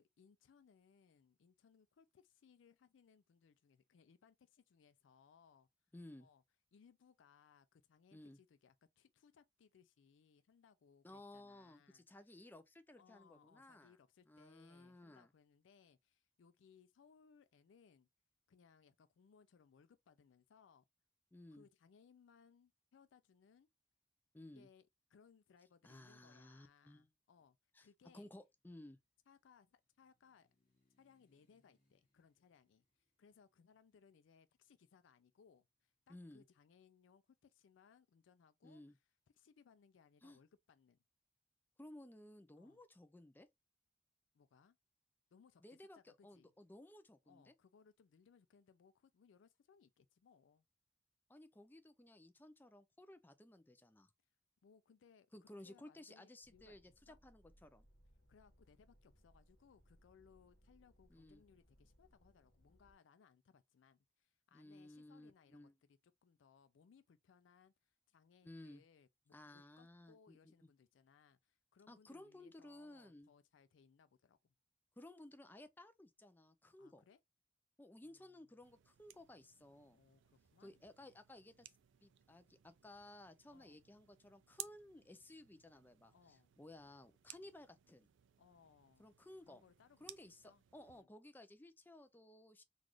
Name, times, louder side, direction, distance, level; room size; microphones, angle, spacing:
voice 1, 0.0-5.7 6.2-6.4 6.7-12.2 13.0-18.1 18.5-20.8 21.5-23.7 24.6-28.3 29.3-30.5 31.0-39.0 39.4-41.0 42.6-42.8 44.3-44.8 45.3-46.5 47.2-50.6 54.6-55.3 55.6-57.2 58.3-74.5 76.8-77.2 78.0-78.8 79.9-80.8 83.5-83.8 86.1-86.6 88.4-89.1 89.4-90.6 90.9-91.1, left 6 dB, 90° left, 0.4 m, -68 dB
voice 2, 5.9-6.3 8.1-8.4 11.0-14.0 14.3-15.3 21.3-21.7 24.3-24.7 25.8-27.1 27.7-27.9 28.1-29.0 36.1-36.4 38.6-38.9 40.2-40.4 41.8-43.5 45.6-47.5 51.3-54.1 55.3-57.9 61.1-61.4 64.5-65.8 68.4-68.8 69.3-70.5 71.9-73.3 75.0-77.0 77.8-80.0 80.6-81.7 82.0-88.1 89.0-89.6 90.0-92.6, left 1 dB, 10° left, 0.4 m, -57 dB
sound 1, 28.5-36.1, left 1 dB, 45° left, 1.6 m, -86 dB
sound 2, 56.4-62.9, equal, 65° left, 1.9 m, -70 dB
sound 3, 78.6-91.0, right 13 dB, 80° right, 0.4 m, -59 dB
4.0 x 2.4 x 3.0 m
head